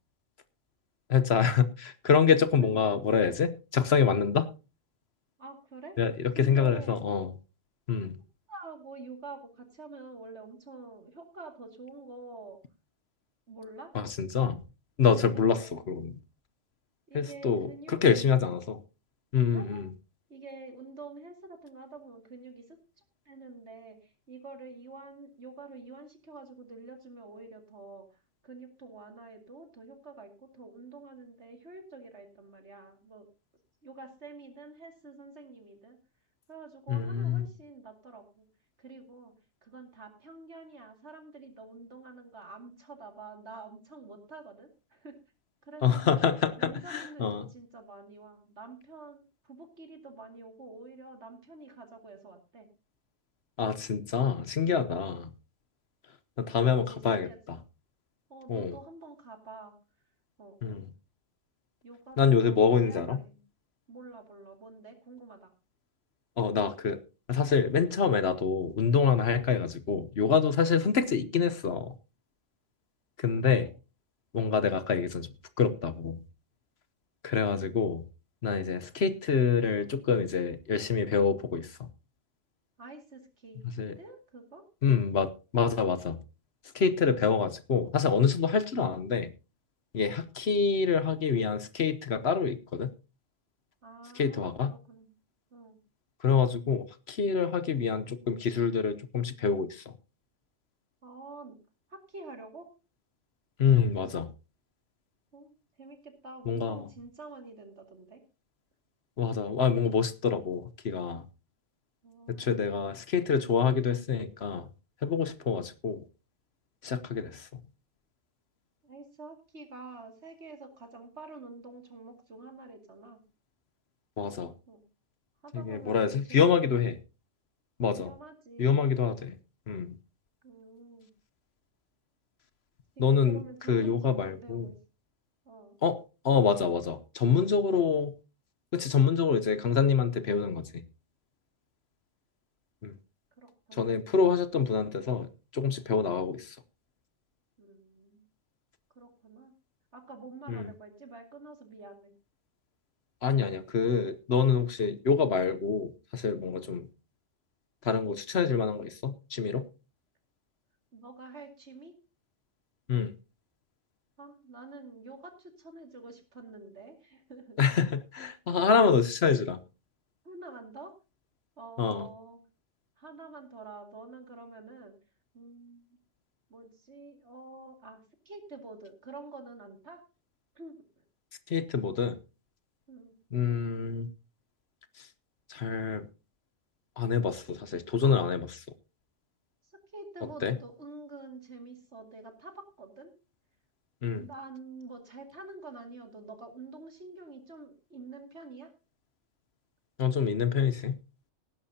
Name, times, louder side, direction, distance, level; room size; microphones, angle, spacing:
voice 1, 1.1-4.5 6.0-7.3 7.9-8.2 13.9-14.6 15.0-16.1 17.1-18.8 19.3-19.9 36.9-37.5 45.8-47.5 53.6-55.3 56.4-57.6 58.5-58.7 60.6-60.9 62.2-63.2 66.4-67.0 67.3-72.0 73.2-73.7 74.3-75.3 75.6-76.2 77.2-78.0 78.4-81.9 83.8-83.9 84.8-86.2 86.7-89.3 89.9-92.9 94.1-94.7 96.2-99.9 103.6-104.3 106.5-106.9 109.2-111.2 112.4-114.7 115.0-116.0 116.8-117.5 124.2-124.5 125.5-126.9 127.8-128.1 128.6-129.4 129.7-130.0 133.0-133.4 133.7-134.7 135.8-136.0 136.2-138.1 138.7-140.7 142.8-142.9 143.7-146.6 150.5-150.7 153.2-156.9 157.8-159.6 162.9-163.1 167.6-169.6 171.8-172.1 181.5-182.2 183.3-184.1 185.0-185.1 185.5-186.1 187.0-188.6 190.4-190.6 194.0-194.2 200.0-201.0, left 6 dB, 60° left, 1.1 m, -26 dB
voice 2, 5.4-6.0 6.3-7.1 8.5-12.6 13.5-13.9 15.3-15.8 17.1-18.5 19.5-19.8 20.3-22.8 23.3-28.1 28.4-33.3 33.8-36.0 36.5-38.5 38.8-39.3 39.6-45.2 45.6-46.1 46.6-52.7 56.9-57.4 58.3-59.7 60.4-60.6 61.8-63.4 63.9-65.5 73.4-73.7 77.6-77.9 82.8-83.6 84.0-84.6 93.8-95.1 95.5-95.8 101.0-101.6 101.9-102.7 105.3-108.2 112.0-112.9 118.8-123.2 124.7-124.8 125.4-126.5 127.9-128.8 130.4-131.1 133.1-134.8 135.5-135.8 143.4-143.8 147.6-148.3 149.0-149.5 149.9-152.1 160.9-161.9 164.2-167.8 170.2-170.9 171.6-172.4 173.0-175.0 175.3-175.8 176.5-180.0 180.5-180.8 182.9-183.1 189.6-193.1 194.1-198.7, right 3 dB, 65° right, 2.7 m, -47 dB
18.5 x 11.0 x 2.8 m
omnidirectional pair, 1.2 m